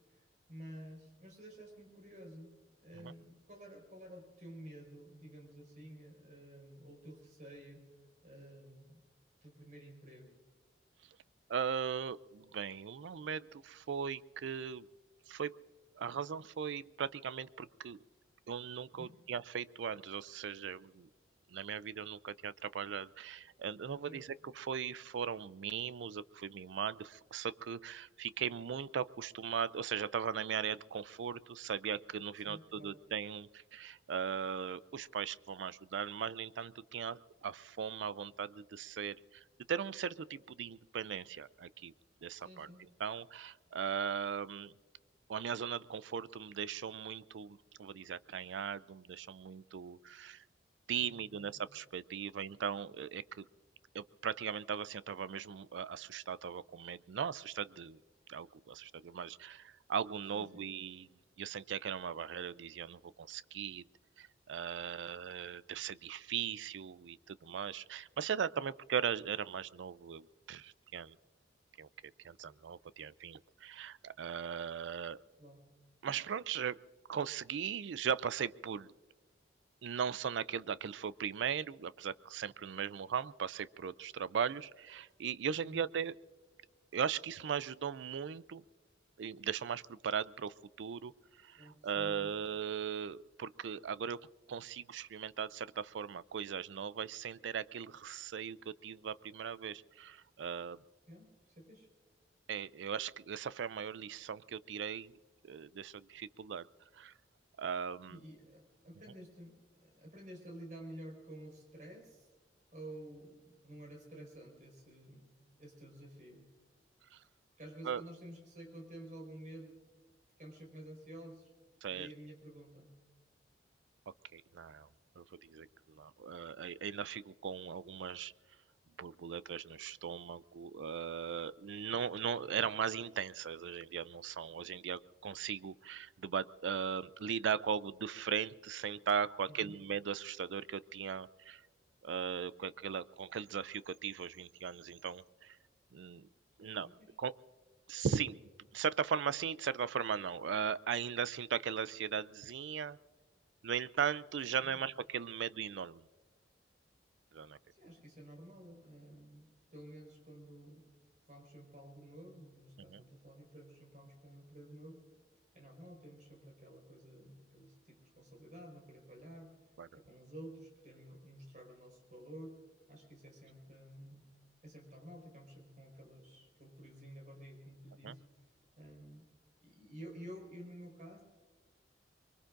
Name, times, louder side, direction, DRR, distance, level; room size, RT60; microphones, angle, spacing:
voice 1, 0.5-2.5 2.8-7.8 8.2-9.0 9.4-10.4 18.9-19.1 24.1-24.3 32.4-33.0 42.4-42.8 51.0-51.5 60.3-60.6 68.5-68.6 75.4-75.7 85.6-85.8 91.6-92.3 101.1-101.9 108.1-112.3 112.7-115.3 115.6-116.5 117.6-119.8 120.4-121.5 121.9-122.9 132.4-132.6 139.5-139.8 146.6-147.1 154.6-154.8 157.7-160.9 161.3-165.0 165.5-169.5 169.9-172.6 172.9-174.3 174.6-178.2 178.8-179.2 179.6-181.2, right 1 dB, 45° right, 0 dB, 5.0 m, -52 dB
voice 2, 11.5-14.9 15.3-15.6 15.9-18.0 18.5-21.1 21.5-41.9 42.2-44.7 45.3-50.4 50.9-53.4 53.9-58.0 58.3-61.1 61.4-63.8 64.2-71.2 71.8-71.9 72.2-75.2 76.0-76.8 77.1-78.9 79.8-86.1 86.9-88.6 89.2-100.8 102.5-105.2 105.4-106.7 106.9-107.1 107.6-108.2 117.1-117.2 117.8-118.0 121.8-122.1 124.1-124.9 125.2-128.3 129.0-141.6 142.0-145.6 145.9-146.3 146.6-146.9 147.2-147.3 147.9-148.4 148.7-153.0 153.6-156.1 157.3-157.6 162.9-163.0 169.8-169.9 178.0-178.1, right 7 dB, 85° right, 18 dB, 0.4 m, -38 dB
24.5 x 23.0 x 2.6 m, 1.4 s
head